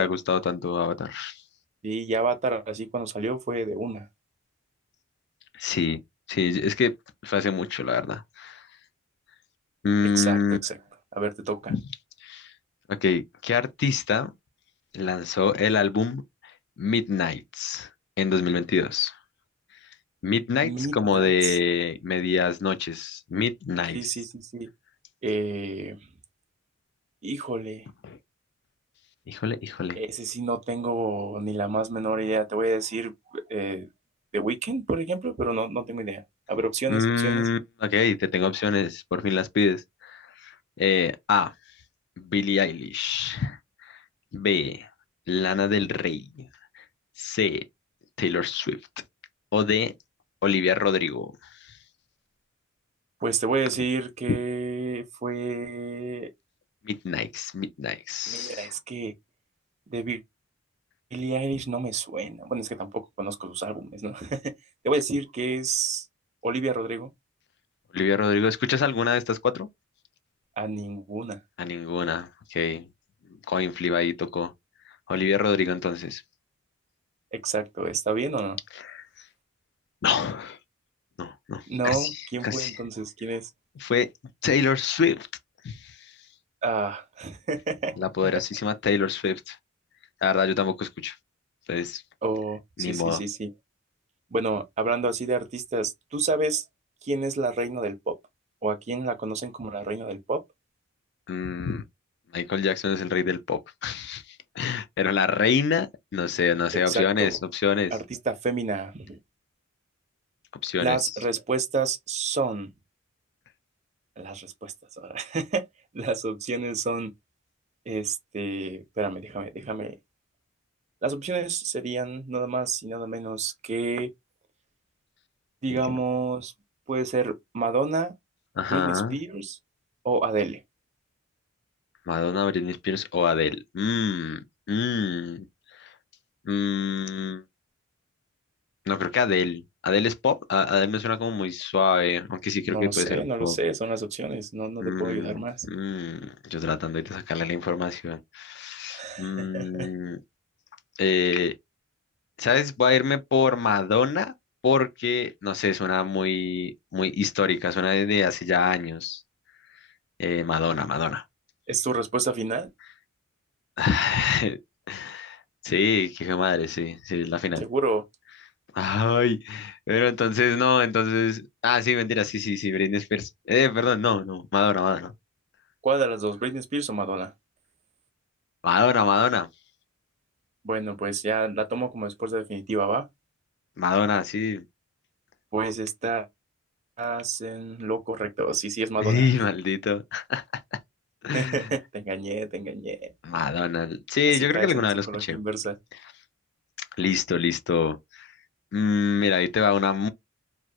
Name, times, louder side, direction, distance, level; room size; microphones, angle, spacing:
voice 1, 0.0-1.3 5.5-6.0 6.3-6.9 7.2-8.6 9.8-10.6 11.7-11.8 12.2-12.5 12.9-14.3 14.9-16.2 16.8-17.9 18.2-19.1 20.2-24.0 28.0-28.2 29.3-30.0 36.9-40.5 40.8-41.5 42.2-43.6 43.9-44.0 44.3-44.9 45.3-46.5 47.2-47.6 48.2-48.8 49.5-49.9 50.4-51.3 54.3-54.4 56.8-58.7 67.9-69.7 71.6-72.9 73.5-74.5 75.1-76.2 78.9-79.0 80.0-80.6 81.2-82.2 82.4-82.7 83.8-84.1 84.4-85.3 85.6-85.7 88.0-89.6 90.2-91.1 91.7-92.0 92.8-93.2 101.3-101.8 102.3-104.2 104.6-105.9 106.1-107.9 110.6-111.0 125.9-126.0 128.6-129.2 132.1-134.4 134.7-135.4 136.5-137.4 138.9-143.6 144.8-145.4 145.7-150.2 151.0-151.5 152.4-154.3 154.6-159.2 160.2-161.2 163.8-164.6 164.9-165.4 165.6-167.6 168.7-175.1 178.6-179.5 183.8-184.6 189.0-190.4 190.7-190.8 191.2-191.7 193.2-195.4 197.0-198.3 198.7-200.1, left 6 dB, 55° left, 0.4 m, -25 dB
voice 2, 1.8-4.1 10.1-10.8 11.1-11.7 20.6-21.5 23.9-24.7 25.2-26.0 27.2-27.8 29.9-33.9 34.3-36.2 36.5-37.5 53.2-56.3 58.3-59.1 59.9-60.2 61.1-62.9 63.2-64.5 64.8-66.1 66.4-67.1 70.6-71.4 77.3-78.6 81.7-83.5 86.6-88.0 92.2-93.5 94.3-96.6 97.0-98.2 98.6-100.4 106.9-107.3 107.9-109.2 110.8-112.7 114.2-115.7 115.9-117.1 117.9-119.9 121.0-124.1 125.6-126.5 126.9-128.1 128.7-129.6 130.0-130.6 142.6-145.7 148.9-149.9 161.7-162.7 167.6-168.0 175.8-177.3 180.6-183.1 185.5-186.3 187.0-189.3 191.3-193.1 194.5-195.8, right 3 dB, 35° right, 0.4 m, -29 dB
2.3 x 2.1 x 2.6 m
head